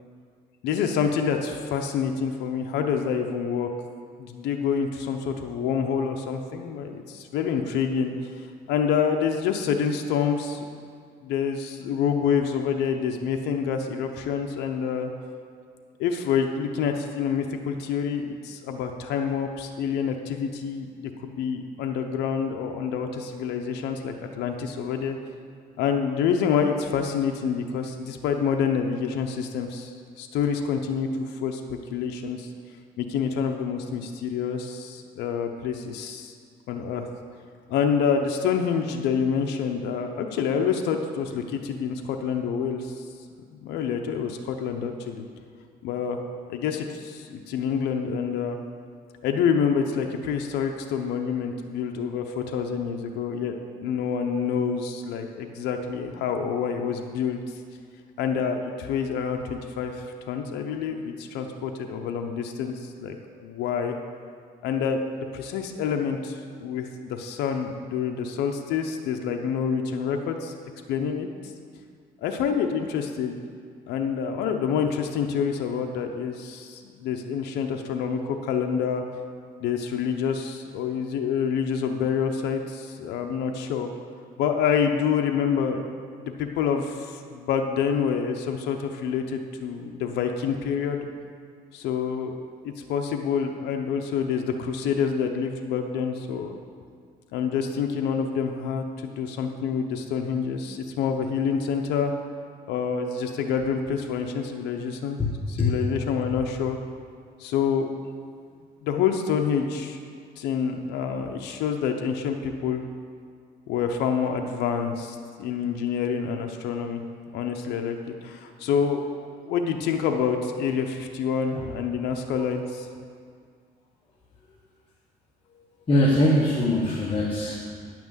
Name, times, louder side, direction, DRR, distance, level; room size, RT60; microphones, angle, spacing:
voice 1, 0.6-3.7 4.2-10.7 11.2-15.1 16.0-25.2 25.8-31.6 31.9-32.5 33.0-36.3 36.7-37.1 37.7-43.1 43.5-45.3 45.8-46.2 46.5-48.6 49.2-53.5 53.8-57.6 58.2-63.2 63.4-63.9 64.6-70.5 70.9-71.3 72.2-73.3 73.9-79.0 79.6-83.9 84.4-85.8 86.2-91.1 91.7-96.6 97.3-102.1 102.7-106.8 107.4-107.9 108.8-110.0 110.4-112.8 113.7-117.0 117.3-119.2 119.4-122.9, left 6 dB, 80° left, 4 dB, 0.7 m, -27 dB
voice 2, 125.9-127.6, left 1 dB, 30° left, -4 dB, 1.4 m, -22 dB
9.7 x 6.0 x 7.3 m, 2.1 s
cardioid pair, 110°, 17 cm